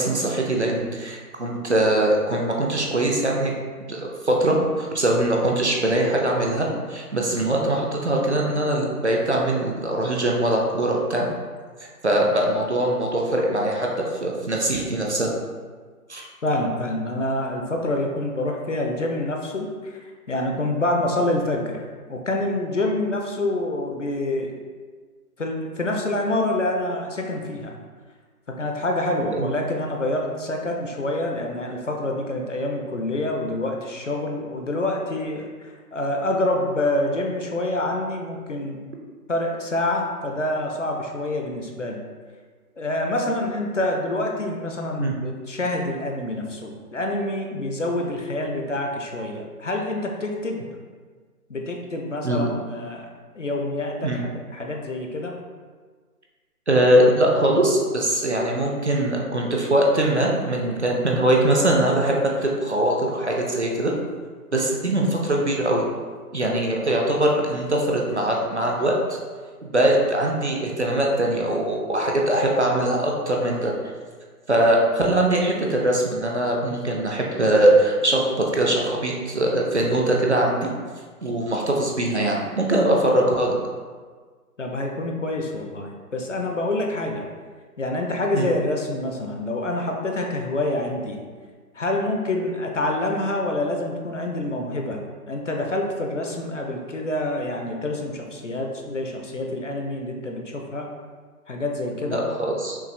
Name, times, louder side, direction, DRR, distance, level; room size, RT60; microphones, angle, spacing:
voice 1, 0.0-3.5 3.9-11.3 12.0-15.3 16.1-16.3 29.3-29.5 45.0-45.1 52.2-52.5 54.0-54.2 56.7-63.9 64.5-65.8 66.3-69.2 69.6-73.7 74.5-80.6 81.2-83.6 88.3-88.5 102.0-102.8, right 1 dB, 50° right, -1 dB, 0.5 m, -22 dB
voice 2, 16.4-24.5 25.4-27.7 28.5-38.9 39.3-42.0 42.8-50.6 51.5-53.1 53.3-55.4 84.6-87.2 87.8-91.2 91.7-95.0 95.3-100.9 101.5-102.2, left 1 dB, 55° left, 1 dB, 0.5 m, -27 dB
5.7 x 2.3 x 3.2 m, 1.5 s
hypercardioid pair, 175°, 47 cm